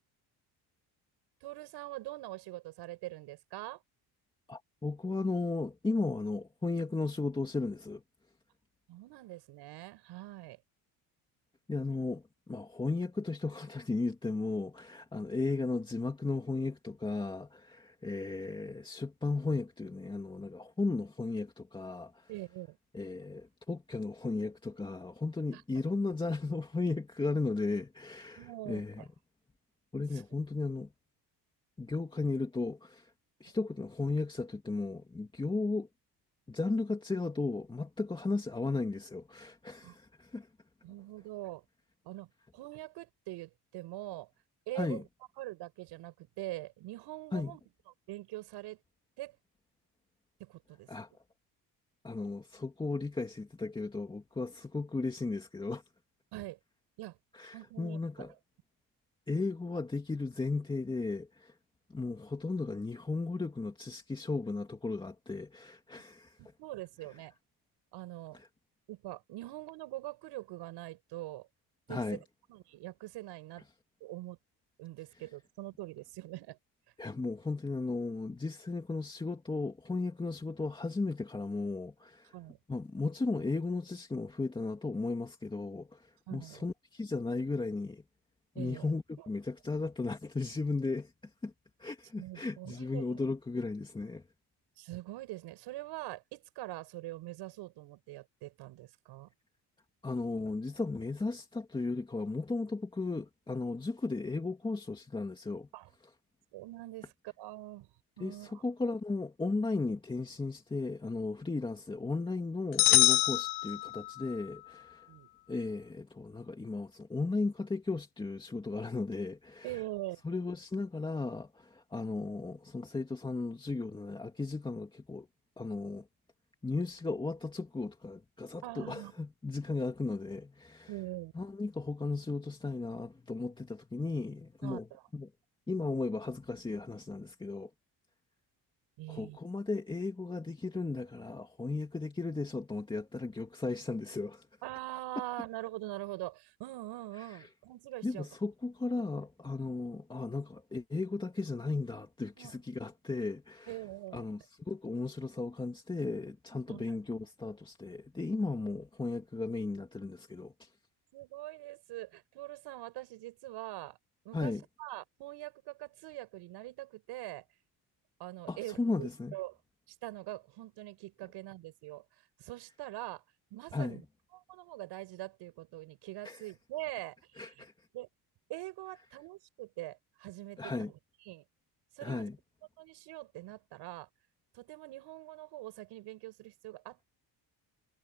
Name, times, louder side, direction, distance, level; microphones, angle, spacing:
voice 1, 1.4-3.8 8.9-10.6 22.3-22.8 25.5-25.6 28.4-29.1 30.1-30.2 39.8-40.0 40.8-41.6 42.0-44.3 44.7-45.0 45.4-47.6 48.1-48.8 49.2-49.4 50.4-50.9 56.3-56.6 57.0-57.2 57.5-58.3 59.7-59.8 66.4-67.4 67.9-68.4 68.9-71.5 71.9-72.2 72.5-73.7 74.0-74.4 74.8-76.6 82.3-82.6 86.3-86.6 88.6-88.9 89.2-89.3 92.2-93.2 94.8-99.3 105.7-105.9 106.5-108.5 115.1-115.3 119.6-120.2 128.6-129.1 130.9-131.3 134.6-135.1 139.0-139.4 144.6-148.3 152.4-152.5 153.7-154.2 156.7-157.0 161.1-164.0 164.2-167.5 168.2-169.6 169.9-173.2 173.5-174.0 174.3-177.5 177.9-178.1 178.5-181.5 181.9-182.2 182.8-184.1 184.5-187.1, right 17 dB, 85° right, 7.4 m, -43 dB
voice 2, 4.5-8.0 11.7-22.3 22.9-29.1 29.9-30.9 31.8-33.1 33.4-35.9 36.5-40.5 44.7-45.0 47.3-47.6 50.9-51.1 52.0-55.8 57.3-58.3 59.3-61.6 61.9-66.4 68.3-68.5 71.9-72.2 77.0-82.3 82.7-88.0 88.6-91.1 91.4-91.5 91.8-94.2 100.0-105.7 108.2-115.0 115.5-119.8 120.2-125.3 125.6-126.1 126.6-130.9 131.3-134.9 135.1-135.3 135.7-137.7 139.1-144.5 147.2-147.5 148.0-153.8 154.1-160.7 164.3-164.6 168.5-169.4 173.7-174.0 176.2-176.4 177.4-177.9 180.6-180.9 182.0-182.4, left 3 dB, 10° left, 2.4 m, -35 dB
Bell ringing once, 112.8-114.3, left 20 dB, 70° left, 0.5 m, -25 dB
cardioid pair, 170°, 40 cm